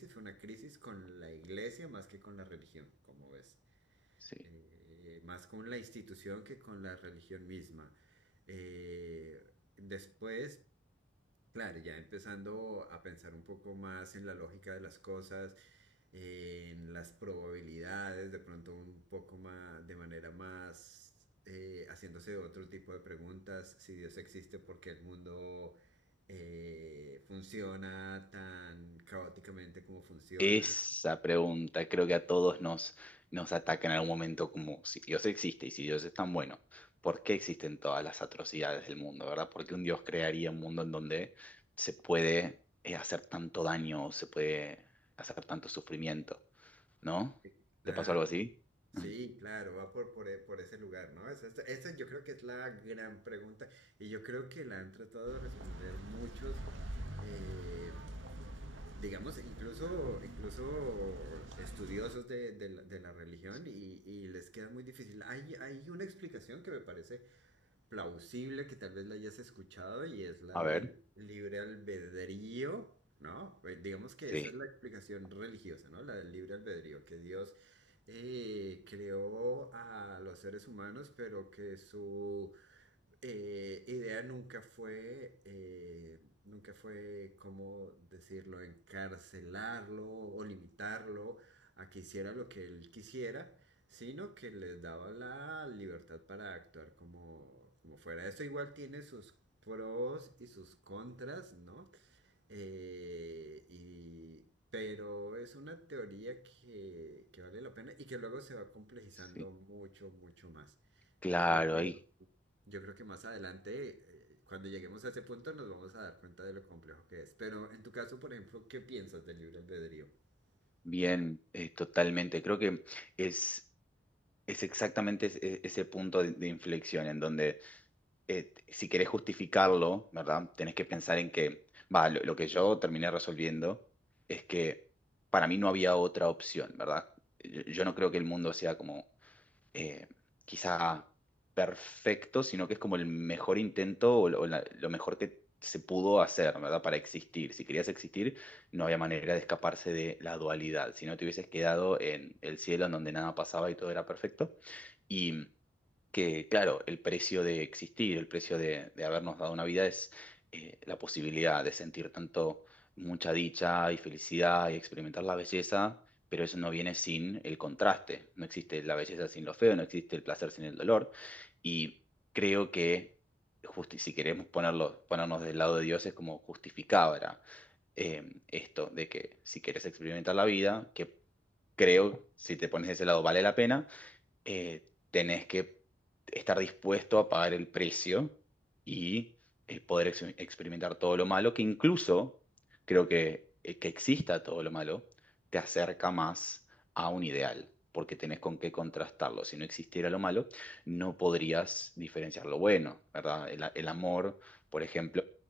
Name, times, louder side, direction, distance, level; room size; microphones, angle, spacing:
voice 1, 0.0-3.5 4.4-9.5 9.8-10.6 11.5-21.1 21.5-25.9 26.3-30.7 47.8-48.5 48.9-58.0 59.0-67.5 67.9-72.9 73.2-82.9 83.2-99.3 99.6-102.2 102.5-104.5 104.7-110.7 111.3-111.9 112.7-120.1, right 2 dB, 70° right, 2.1 m, -45 dB
voice 2, 30.4-42.5 42.8-44.8 45.2-46.4 47.0-47.3 48.0-48.5 48.9-49.1 70.5-70.9 74.3-74.5 109.4-109.5 111.2-111.9 120.8-123.6 124.5-127.8 128.3-131.6 131.9-133.8 134.3-134.7 135.3-137.0 137.4-139.0 139.7-140.0 140.5-141.0 141.6-145.3 145.6-155.5 156.1-162.6 163.0-165.9 166.3-171.9 172.3-173.1 173.6-177.7 178.0-181.1 181.8-184.1 184.5-184.8 185.1-185.6 186.3-188.3 188.9-189.2 189.7-192.3 192.9-193.4 193.6-195.0 195.5-196.6 197.0-197.7 197.9-205.2, left 1 dB, 10° left, 0.9 m, -33 dB
sound 1, 55.3-62.2, right 1 dB, 90° right, 2.1 m, -45 dB
16.0 x 7.3 x 9.2 m
head